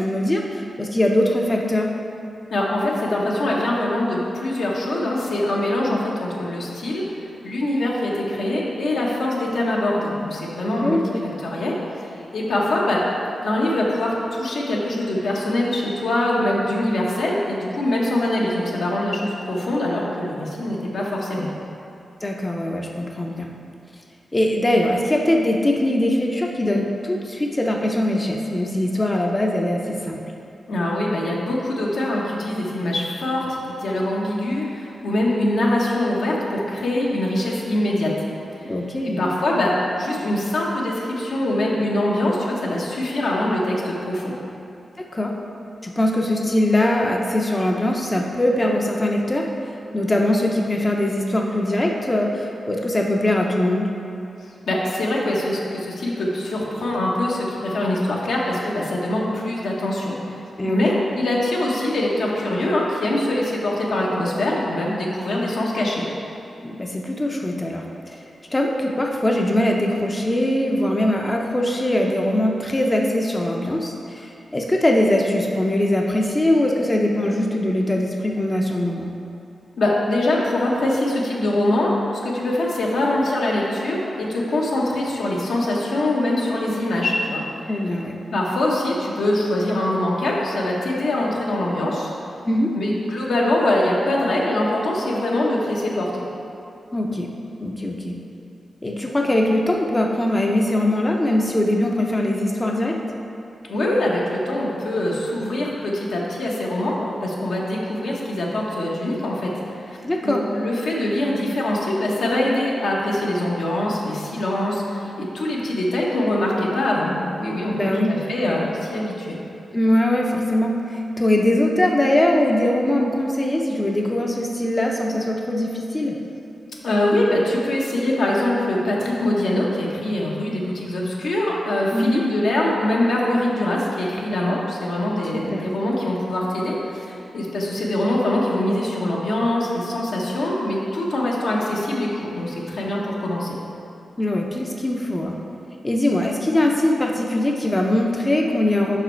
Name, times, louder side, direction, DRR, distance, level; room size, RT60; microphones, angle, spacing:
voice 1, 0.0-1.9 10.8-11.0 22.2-23.5 24.3-30.2 38.6-39.2 45.0-45.3 45.8-49.5 49.9-53.9 60.6-60.9 66.6-68.2 68.5-79.1 87.7-88.2 92.5-92.7 96.9-97.3 97.6-98.2 98.8-103.0 110.0-110.4 117.7-118.1 119.7-126.2 131.9-132.2 135.3-135.6 144.2-145.4 145.8-149.0, left 1 dB, 20° left, 0 dB, 0.5 m, -21 dB
voice 2, 2.5-13.0 13.4-21.5 30.7-38.2 38.6-38.7 39.2-44.3 54.4-66.1 79.8-81.9 82.2-87.4 88.3-92.1 92.8-96.2 103.7-110.0 110.2-119.4 126.8-143.6, left 1 dB, 80° left, -3 dB, 1.0 m, -23 dB
5.5 x 4.9 x 4.4 m, 2.7 s
cardioid pair, 70°, 0 cm